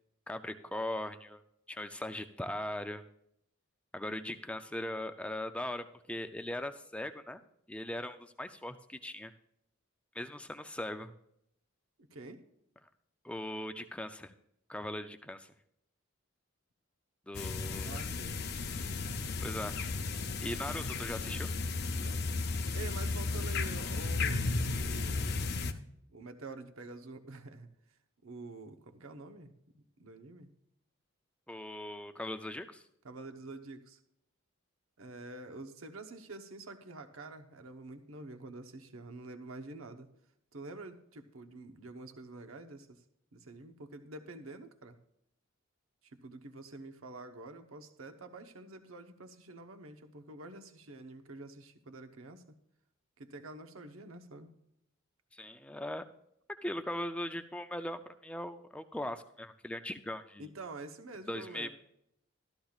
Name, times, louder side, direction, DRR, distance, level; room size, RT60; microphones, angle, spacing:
voice 1, 0.3-1.4 1.7-3.0 3.9-7.4 7.7-9.3 10.1-11.1 13.2-14.3 14.7-15.5 17.3-18.0 19.4-19.7 20.4-21.5 31.5-32.8 55.3-56.1 56.6-60.5 61.3-61.7, left 1 dB, 5° left, 8 dB, 0.4 m, -39 dB
voice 2, 12.1-12.4 17.8-18.4 21.9-22.2 22.7-25.3 26.1-27.7 28.2-29.5 30.0-30.5 33.0-34.0 35.0-40.1 40.5-43.0 43.3-45.0 46.2-52.6 53.2-54.5 60.4-61.7, right 2 dB, 75° right, 7 dB, 0.9 m, -47 dB
sound 1, 17.3-25.7, left 3 dB, 50° left, 0.6 m, -34 dB
13.5 x 13.0 x 2.4 m, 0.76 s
head